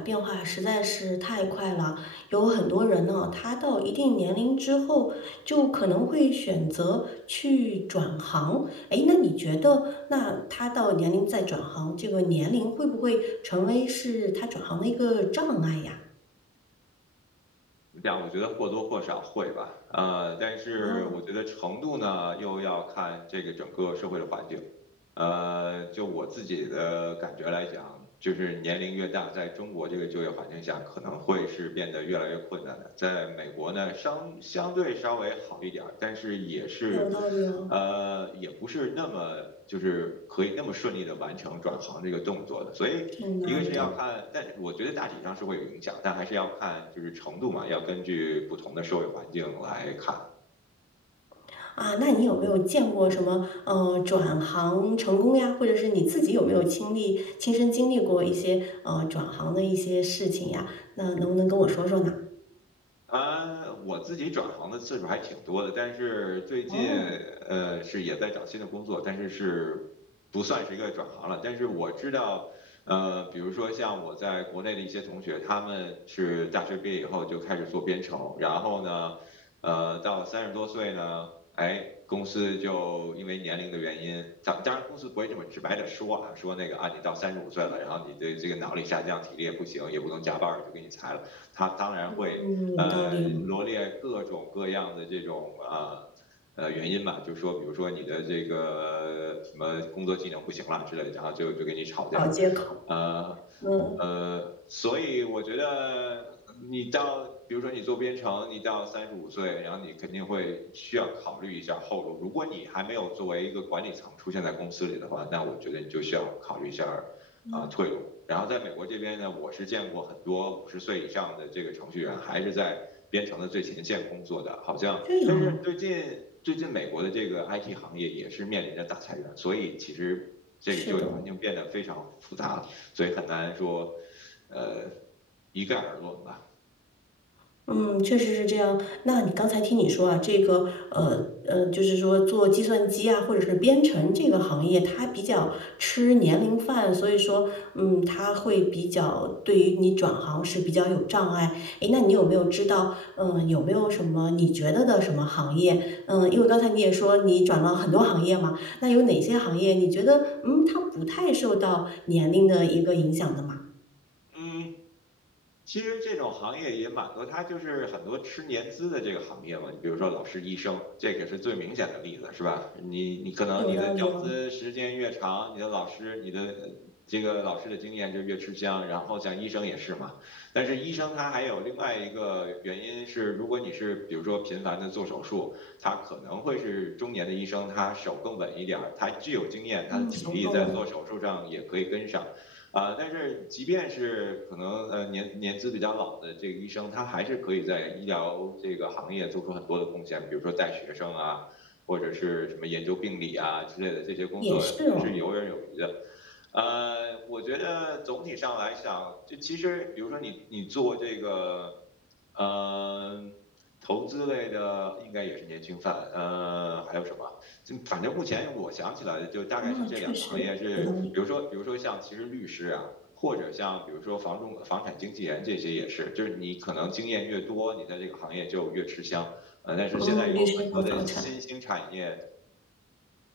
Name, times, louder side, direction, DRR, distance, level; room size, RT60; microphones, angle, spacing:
voice 1, 0.0-16.0 20.8-21.1 36.9-37.7 43.2-43.9 51.5-62.1 66.7-67.1 92.1-93.5 102.1-102.5 103.6-104.0 117.5-117.7 125.1-125.5 137.7-163.6 173.6-174.3 189.9-190.8 204.4-205.1 219.6-220.4 220.8-221.1 230.0-231.0, left 1 dB, 40° left, 3 dB, 3.5 m, -25 dB
voice 2, 17.9-24.6 25.2-50.2 63.1-69.8 70.3-81.3 81.6-96.0 96.6-103.6 104.0-125.0 125.3-126.2 126.4-130.2 130.6-134.9 135.5-136.4 164.3-164.7 165.7-176.8 177.1-211.7 212.3-213.3 213.8-220.9 221.1-222.9 223.2-230.5 230.7-232.2, left 2 dB, 65° left, 1 dB, 1.3 m, -32 dB
24.0 x 10.5 x 2.4 m, 0.68 s
head